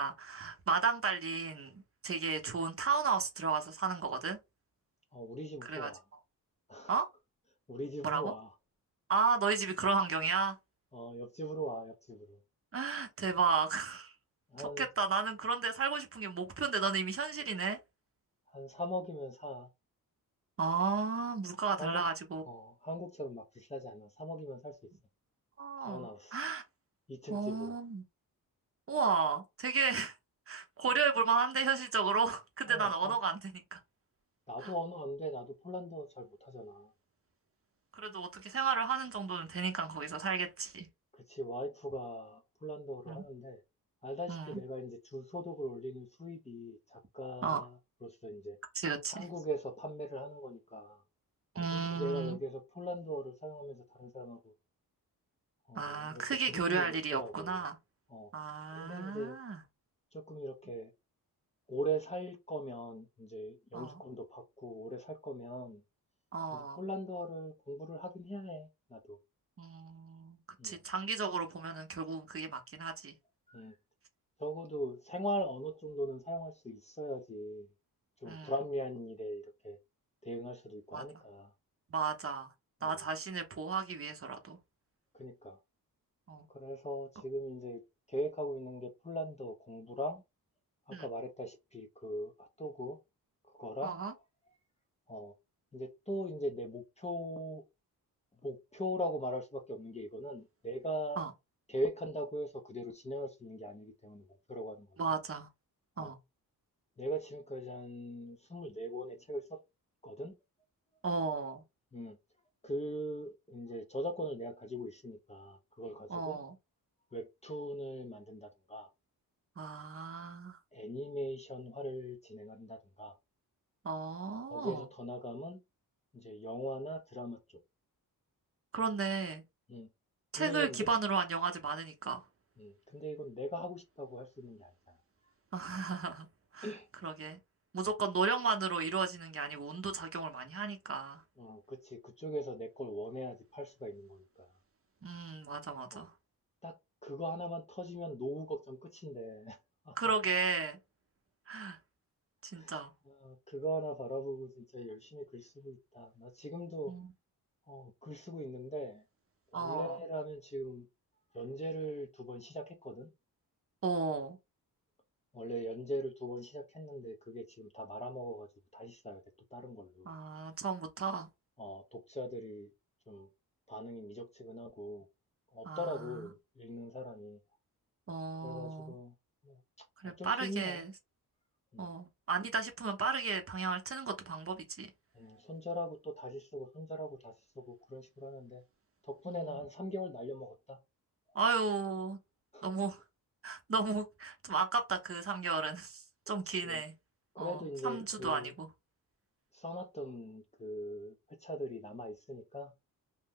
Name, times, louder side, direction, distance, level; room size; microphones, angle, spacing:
voice 1, 0.0-4.4 5.6-5.9 6.9-7.1 8.0-8.3 9.1-10.6 12.7-14.1 14.8-17.8 20.6-22.4 25.6-26.6 27.3-28.0 28.9-30.1 30.5-33.4 33.7-33.8 34.6-34.7 38.0-40.9 43.1-43.2 44.3-44.6 47.4-47.6 48.7-49.3 51.5-52.4 55.7-57.8 58.3-59.6 63.7-64.0 66.3-66.8 69.6-70.4 70.6-73.1 78.2-78.5 80.9-81.0 81.9-82.5 82.8-84.6 86.3-86.5 90.9-91.0 93.8-94.1 101.2-101.3 105.0-105.5 106.0-106.2 111.0-111.6 116.1-116.5 119.6-120.6 123.8-124.8 128.7-129.4 130.3-132.2 135.5-136.3 136.5-136.7 137.0-137.4 137.7-141.2 145.0-146.1 150.0-150.8 151.5-151.8 152.4-152.9 156.9-157.1 159.5-160.0 163.8-164.4 170.1-171.3 175.6-176.3 178.1-179.0 180.0-180.9 181.8-184.9 189.3-189.6 191.3-192.2 192.6-193.0 193.4-196.9 197.4-198.7, right 5 dB, 35° right, 0.7 m, -34 dB
voice 2, 5.1-6.0 6.7-7.0 7.7-8.5 10.9-12.4 14.5-14.9 18.5-19.7 21.7-22.0 22.5-24.8 25.8-26.4 27.1-27.7 32.7-33.2 34.5-36.9 41.1-43.6 44.0-47.7 48.0-48.6 49.1-51.0 51.7-54.5 55.7-57.6 58.1-58.3 58.7-59.4 60.1-60.9 61.7-65.8 66.5-69.2 70.6-70.8 73.5-73.8 74.4-77.7 78.2-79.8 80.2-81.5 82.8-83.1 85.1-85.6 86.5-87.8 88.1-90.2 90.9-93.0 93.6-94.0 95.1-95.3 95.7-97.6 98.4-101.2 101.7-104.9 106.0-106.1 107.0-109.6 110.0-110.3 111.9-112.2 112.6-116.4 117.1-118.9 120.7-123.1 124.5-125.6 126.1-127.6 129.7-129.9 130.3-130.9 132.6-134.7 136.6-136.9 141.4-144.5 145.9-146.1 146.6-146.8 147.0-149.6 149.9-150.0 152.6-152.8 153.1-156.9 157.7-159.0 159.5-160.9 161.3-163.1 165.3-168.5 168.7-169.2 169.5-170.1 171.6-172.7 173.1-173.3 173.7-175.1 175.5-177.4 178.4-179.1 179.4-179.6 180.0-180.8 181.7-181.9 185.1-188.6 189.0-190.8 192.5-192.9 196.5-196.8 197.3-198.5 199.5-202.7, equal, 20° left, 0.5 m, -41 dB
2.6 x 2.1 x 3.5 m
wide cardioid pair, 105°, 38 cm